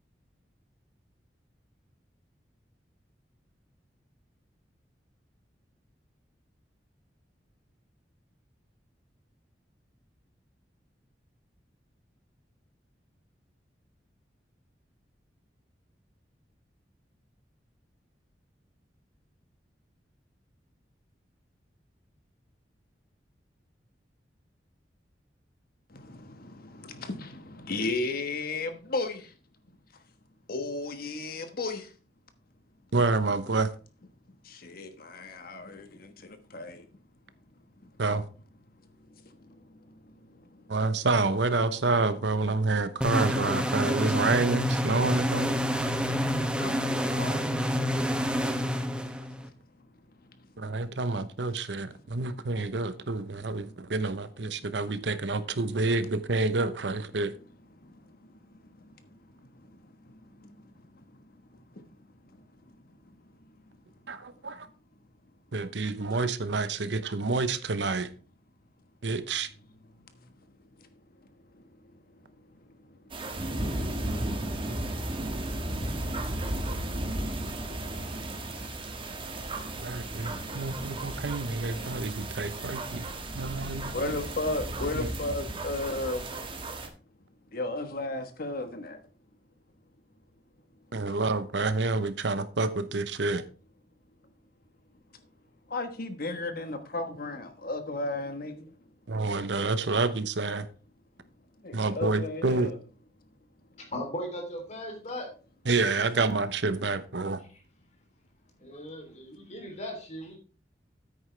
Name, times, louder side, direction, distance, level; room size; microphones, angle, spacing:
voice 1, 26.1-29.2 30.5-31.8 34.6-35.9 36.5-36.8 46.6-47.5 47.7-47.9 83.9-86.2 87.5-89.0 95.7-98.7 101.6-102.8, left 2 dB, 55° left, 1.3 m, -34 dB
voice 2, 32.9-33.7 38.0-38.3 40.7-45.5 50.6-57.3 64.1-64.7 65.5-68.1 69.0-69.5 79.8-83.1 83.3-84.2 84.9-85.1 90.9-93.4 99.1-100.7 101.7-102.7 105.7-107.4, right 3 dB, 80° right, 0.9 m, -28 dB
sound 1, 43.0-49.5, equal, 5° right, 0.9 m, -28 dB
sound 2, 73.1-86.9, right 1 dB, 30° right, 1.5 m, -34 dB
voice 3, 103.9-105.3 108.6-110.4, equal, 40° left, 3.3 m, -37 dB
9.8 x 8.9 x 3.3 m
head